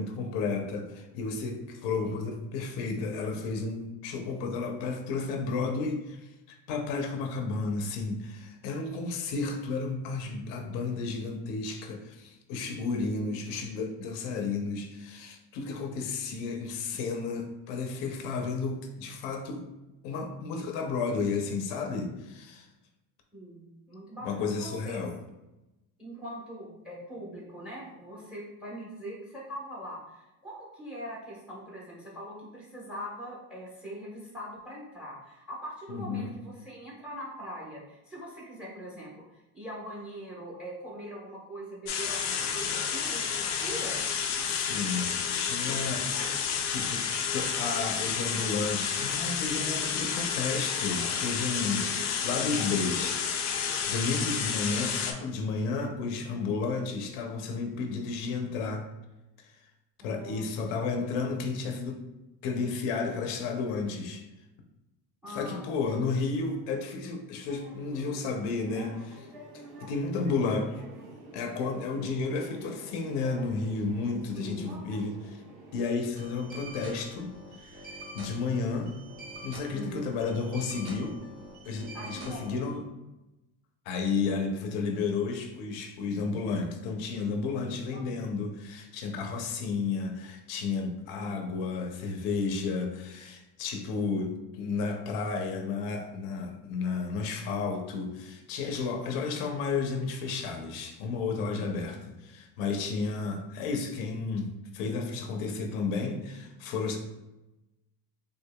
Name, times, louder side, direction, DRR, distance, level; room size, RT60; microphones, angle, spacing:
voice 1, 0.0-19.7 20.0-22.7 24.2-25.2 35.9-36.4 44.5-47.1 47.3-58.9 59.4-59.5 60.0-62.0 62.4-64.3 65.2-69.3 69.8-70.8 71.3-75.4 75.7-78.9 79.4-81.2 81.6-82.8 83.9-94.3 94.6-107.0, left 4 dB, 80° left, 4 dB, 0.7 m, -32 dB
voice 2, 23.3-25.0 26.0-44.0 52.1-52.3 60.0-60.5 65.2-65.7 74.3-74.7 79.7-80.1 81.9-82.7 87.9-88.1 91.1-91.4 93.9-94.2, equal, ahead, -4 dB, 1.1 m, -42 dB
sound 1, 41.9-55.1, left 7 dB, 40° left, 0.5 m, -30 dB
sound 2, 67.5-75.8, right 1 dB, 60° right, 1.0 m, -48 dB
sound 3, 76.2-82.7, right 1 dB, 85° right, 1.1 m, -45 dB
4.7 x 2.5 x 2.2 m, 0.98 s
cardioid pair, 120°, 42 cm